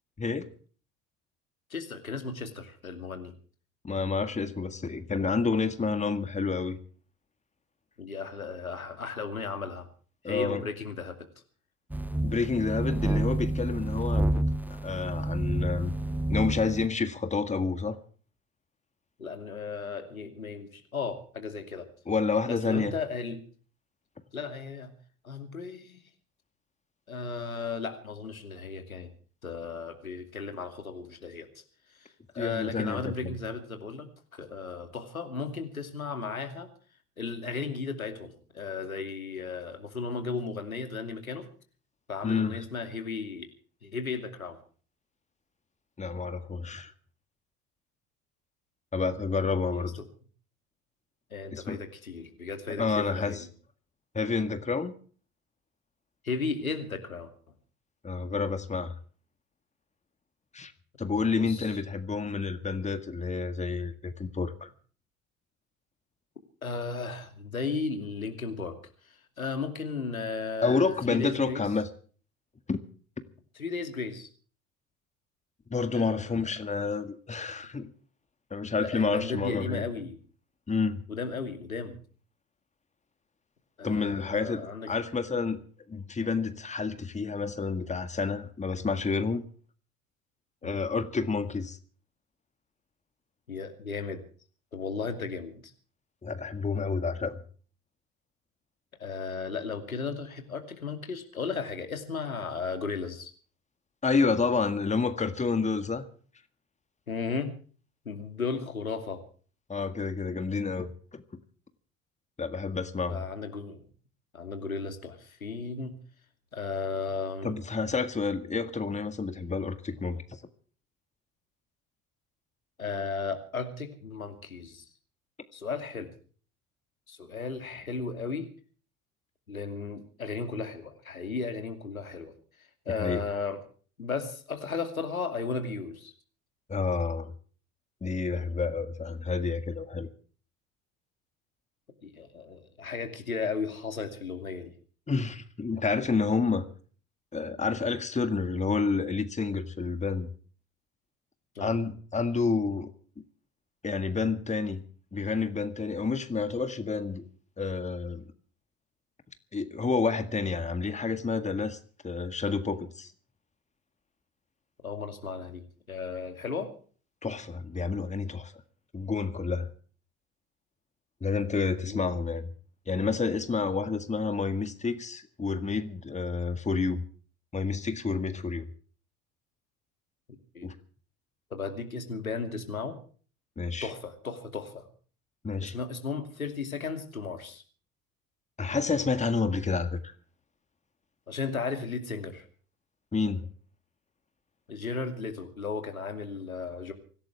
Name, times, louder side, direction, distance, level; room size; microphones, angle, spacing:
voice 1, 0.2-0.5 3.8-6.8 10.2-10.6 12.2-14.3 14.7-16.0 16.3-18.0 22.1-22.9 32.4-33.1 42.2-42.6 46.0-46.9 48.9-49.9 51.5-51.8 52.8-53.4 54.1-54.9 58.0-59.0 60.5-60.7 61.0-64.7 70.6-71.9 72.7-72.8 75.7-77.9 78.5-79.8 80.7-81.0 83.8-89.5 90.6-91.8 96.2-97.4 104.0-106.0 109.7-111.4 112.4-113.2 117.4-120.4 133.0-133.2 136.7-137.3 138.0-140.1 145.1-146.6 147.3-150.3 151.6-153.2 153.8-154.8 155.1-157.3 157.6-158.3 159.5-161.8 162.0-163.1 167.2-168.5 168.9-169.7 171.2-172.5 172.9-177.0 177.5-178.7 180.6-180.8 183.6-183.9 185.4-185.8 188.6-190.1 193.1-193.5, left 4 dB, 15° left, 1.9 m, -29 dB
voice 2, 1.7-3.3 8.0-9.9 10.2-11.3 19.2-21.9 22.5-23.4 24.3-24.9 25.2-26.0 27.1-29.1 29.4-31.6 31.9-36.7 37.2-41.5 42.1-43.5 43.8-44.6 49.8-50.1 51.3-53.5 56.2-57.3 61.4-61.7 66.6-71.7 73.5-74.3 75.9-76.4 78.8-80.2 81.1-82.0 83.8-84.9 85.3-85.4 90.6-90.8 93.5-94.3 94.7-95.6 99.0-103.3 107.1-107.5 108.0-109.2 113.1-113.8 114.3-116.0 116.5-117.5 122.8-124.9 125.5-126.1 127.1-128.5 129.5-133.6 134.0-136.1 142.0-144.7 151.5-151.7 164.8-166.7 171.8-172.1 180.5-180.7 181.5-183.0 183.8-184.9 185.6-187.6 191.3-192.5 194.7-196.9, left 5 dB, 80° left, 2.5 m, -35 dB
sound 1, 11.9-16.9, right 1 dB, 5° right, 0.9 m, -29 dB
25.0 x 16.5 x 3.4 m
figure-of-eight pair, 60°, 41 cm